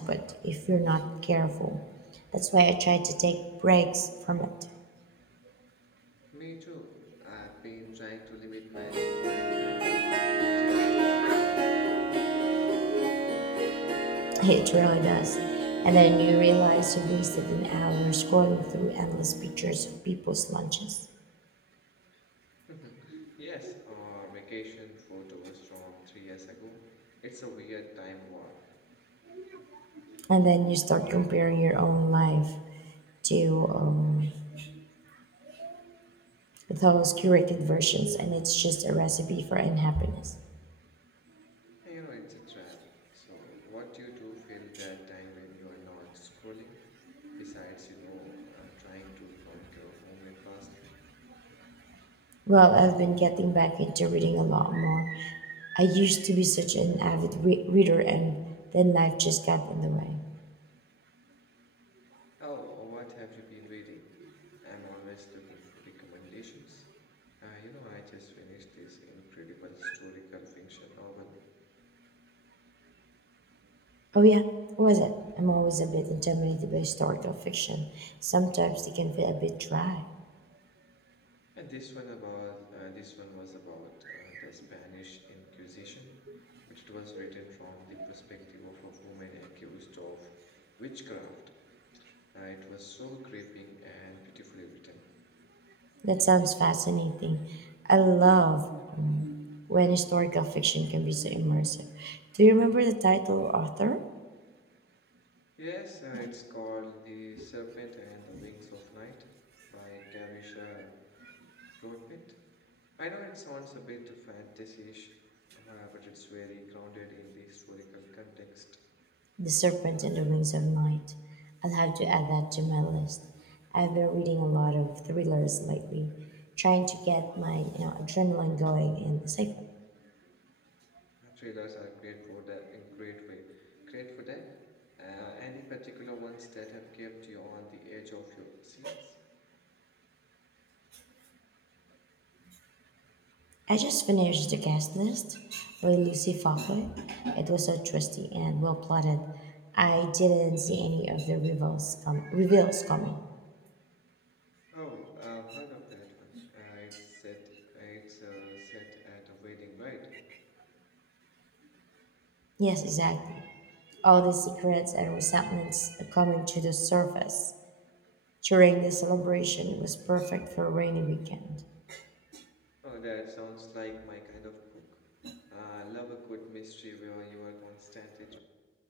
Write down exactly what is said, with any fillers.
but if you're not careful. That's why I try to take breaks from it. Me too. I've been trying to limit my screen time just to stay grounded. It really does. And then you realize you wasted an hour scrolling through endless pictures of people's lunches. Yes, or vacation photos from three years ago. It's a weird time warp. And then you start comparing your own life to um, those curated versions, and it's just a recipe for unhappiness. You know, it's a trap. So, what do you do fill that time when you are not scrolling? Besides, you know, uh, trying to conquer homemade pasta. Well, I've been getting back into reading a lot more. I used to be such an avid re- reader, and then life just got in the way. Oh, what have you been reading? I'm always looking for recommendations. Uh, you know, I just finished this incredible historical fiction novel. Oh, yeah, what was it? I'm always a bit intimidated by historical fiction. Sometimes they can feel a bit dry. And this one about uh, this one was about uh, the Spanish Inquisition, but it was written from the perspective of a woman accused of witchcraft. Uh, it was so gripping and beautifully written. That sounds fascinating. I love mm, when historical fiction can be so immersive. Do you remember the title or author? Yes, uh, it's called The Serpent and the Wings of Night by Tavisha Broadbent. I know it sounds a bit fantasy-ish, uh, but it's very grounded in the historical context. The Serpent and the Wings of Night. I'll have to add that to my list. I've been reading a lot of thrillers lately, trying to get my you know, adrenaline going in safely. Uh, Thrillers are great for that, in great way, great for that. Uh, any particular ones that have kept you on the edge of your seats? I just finished The Guest List by Lucy Faulkner. It was so twisty and well plotted. I didn't see any of the reveals, com- reveals coming. Oh, I've heard of that one. Uh, it's set. It's uh, set at a wedding, right? Yes, exactly. All the secrets and resentments are coming to the surface during the celebration. It was perfect for a rainy weekend. Oh, that sounds like my kind of book. Uh, I love a good mystery where you are constantly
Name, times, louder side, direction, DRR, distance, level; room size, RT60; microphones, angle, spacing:
voice 1, 0.0-1.8 2.3-4.5 10.7-11.6 11.9-12.5 12.8-13.2 14.0-21.0 23.1-23.2 29.3-29.8 30.1-32.5 33.2-34.8 35.4-36.0 36.7-40.3 41.7-41.8 43.5-43.6 47.2-47.4 52.5-58.4 58.7-60.2 69.8-70.0 74.1-74.4 74.8-80.0 84.3-84.4 88.0-88.1 96.0-104.0 111.6-111.7 119.4-121.0 121.6-123.2 123.7-126.1 126.6-129.5 138.8-139.0 143.7-149.2 149.7-153.2 162.6-163.5 164.0-167.4 168.4-171.6 171.9-172.0 172.3-172.4 175.2-175.3, right 3 dB, 60° right, 10 dB, 0.7 m, -26 dB
voice 2, 6.3-6.9 7.2-9.9 10.4-11.9 13.7-13.9 22.7-26.8 27.2-28.5 41.8-42.8 43.1-46.8 47.4-51.0 62.4-64.0 64.6-66.9 67.4-71.3 81.5-91.4 91.9-92.1 92.3-95.0 105.6-109.3 109.7-111.0 111.8-112.2 113.0-115.1 115.6-118.7 131.2-134.4 135.0-139.2 154.7-157.4 157.7-160.1 172.8-174.8 175.5-178.4, left 2 dB, 75° left, 2 dB, 2.2 m, -46 dB
Harp, 8.8-20.0, right 3 dB, 30° right, 0.6 m, -30 dB
13.0 x 12.5 x 4.7 m, 1.5 s
head